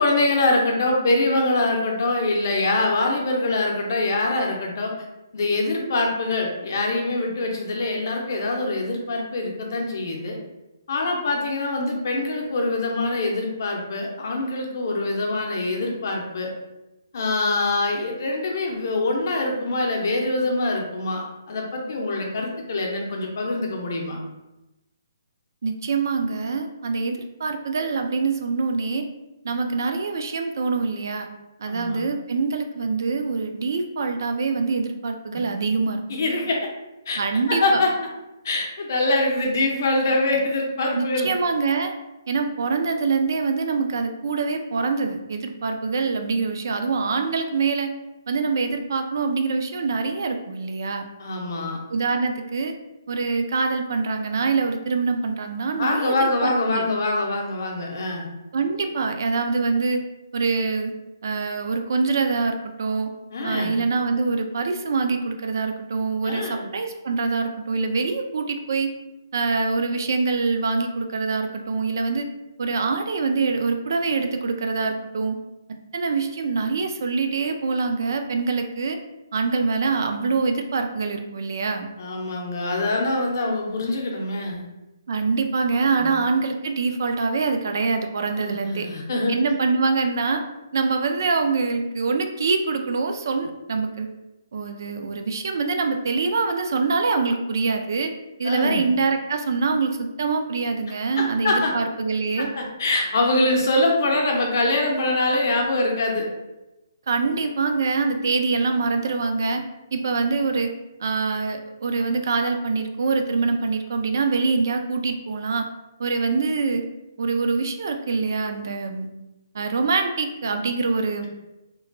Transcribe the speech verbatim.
குழந்தைங்களா இருக்கட்டும், பெரியவங்களா இருக்கட்டும், இல்ல யா வாலிபர்களா இருக்கட்டும், யாரா இருக்கட்டும், இந்த எதிர்பார்ப்புகள் யாரையுமே விட்டு வச்சதில்ல. எல்லாருக்கும் ஏதாவது ஒரு எதிர்பார்ப்பு இருக்கத்தான் செய்யுது. ஆனா பார்த்தீங்கன்னா வந்து பெண்களுக்கு ஒரு விதமான எதிர்பார்ப்பு, ஆண்களுக்கு ஒரு விதமான எதிர்பார்ப்பு. ஆ ரெண்டுமே வ் ஒண்ணா இருக்குமா? இல்ல வேறு விதமா இருக்குமா? அத பத்தி உங்களுடைய கருத்துக்கள் என்னன்னு கொஞ்சம் பகிர்ந்துக்க முடியுமா? நிச்சயமாங்க. அந்த எதிர்பார்ப்புகள் அப்படின்னு சொன்னோனே, நமக்கு நெறைய விஷயம் தோணும் இல்லையா? ஆமா. அதாவது பெண்களுக்கு வந்து ஒரு டீஃபால்ட்டாவே வந்து எதிர்பார்ப்புகள் அதிகமா இருக்கும். இருங்க. கண்டிப்பா. நல்லா இருக்குது. டீஃபால்ட்டாவே எதிர்பார்ப்புகள். நிச்சயமாங்க. ஏன்னா பொறந்ததுலேருந்தே வந்து நமக்கு அது கூடவே பொறந்தது. எதிர்பார்ப்புகள் அப்படிங்கிற விஷயம். அதுவும் ஆண்களுக்கு மேல வந்து நம்ம எதிர்பார்க்கணும் அப்படிங்கிற விஷயம் நெறைய இருக்கும் இல்லையா? ஆமா. உதாரணத்துக்கு ஒரு காதல் பண்றாங்கன்னா, இல்ல ஒரு திருமணம் பண்றாங்கன்னா, வாங்க, நெறைய வாங்க, வாங்க, எதிர்பார்ப்புகள் வாங்க, வாங்க, வாங்க, வாங்க. அ. கண்டிப்பா. அதாவது வந்து ஒரு ஒரு கொஞ்சுறதா இருக்கட்டும், அ ஆ. இல்லன்னா வந்து ஒரு பரிசு வாங்கி குடுக்குறதா இருக்கட்டும், ஆ. ஒரு சர்ப்ரைஸ் பண்றதா இருக்கட்டும், இல்ல வெளிய கூட்டிட்டு போய் அ ஒரு விஷயங்கள் வாங்கி குடுக்குறதா இருக்கட்டும், இல்ல வந்து ஒரு ஆடை வந்து எடு ஒரு புடவை எடுத்து குடுக்குறதா இருக்கட்டும், அத்தன விஷயம் நெறைய சொல்லிட்டே போலாங்க. பெண்களுக்கு ஆண்கள் மேல அவ்ளோ எதிர்பார்ப்புகள் இருக்கும் இல்லையா? ஆமாங்க. அதெல்லாம் வந்து அவங்க புரிஞ்சுக்கணுமே! கண்டிப்பாங்க. ஆனா ம். ஆண்களுக்கு டீஃபால்ட்டாவே அது கிடையாது பொறந்ததுலருந்தே. என்ன பண்ணுவாங்கன்னா, நம்ம வந்து அவங்களுக்கு ஒண்ணு கீ குடுக்கணும். சொன் நமக்கு ஒரு ஒரு விஷயம் வந்து நம்ம தெளிவா வந்து சொன்னாலே அவங்களுக்கு புரியாது. இதுல வேற ஆ. இன்டைரக்ட்டா சொன்னா அவங்களுக்கு சுத்தமா புரியாதுங்க. அந்த எதிர்பார்ப்புகளே. அவங்களுக்கு சொல்லப்போனா நம்ம கல்யாணம் பண்ண நாளே ஞாபகம் இருக்காது. கண்டிப்பாங்க. அந்த தேதியெல்லாம் மறந்துருவாங்க. இப்ப வந்து ஒரு ஆ ஒரு வந்து காதல் பண்ணியிருக்கோம், ஒரு திருமணம் பண்ணியிருக்கோம் அப்டின்னா, வெளிய எங்கேயாவது கூட்டிட்டு போலாம். ஒரு வந்து ஒரு ஒரு விஷயம் இருக்கு இல்லையா? அந்த அ ரொமான்டிக் அப்டிங்கிற ஒரு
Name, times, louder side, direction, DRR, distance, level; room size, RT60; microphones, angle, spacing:
voice 1, 0.0-4.9 5.3-10.4 10.9-16.5 17.1-24.2 31.6-32.0 35.3-35.4 36.1-36.6 37.1-37.2 37.5-37.9 38.4-41.3 51.2-51.8 55.8-58.3 63.3-63.7 66.2-66.7 82.0-84.6 86.0-86.1 88.3-89.3 98.4-98.8 101.2-101.7 102.4-106.3, left 2 dB, 50° left, 0 dB, 0.6 m, -24 dB
voice 2, 25.6-29.1 29.4-31.3 31.6-36.0 37.2-37.8 40.9-41.9 42.3-47.9 48.3-51.1 51.9-52.7 53.1-56.9 58.5-60.1 60.3-60.9 61.2-63.1 63.4-68.9 69.3-72.3 72.6-75.4 75.9-79.0 79.3-81.9 85.1-88.9 89.3-90.4 90.7-94.1 94.5-98.1 98.4-102.5 107.1-109.6 109.9-110.7 111.0-115.7 116.0-116.8 117.2-119.1 119.5-121.3, right 4 dB, 55° right, 5 dB, 0.3 m, -24 dB
2.9 x 2.1 x 2.5 m, 0.97 s
hypercardioid pair, 165°, 2 cm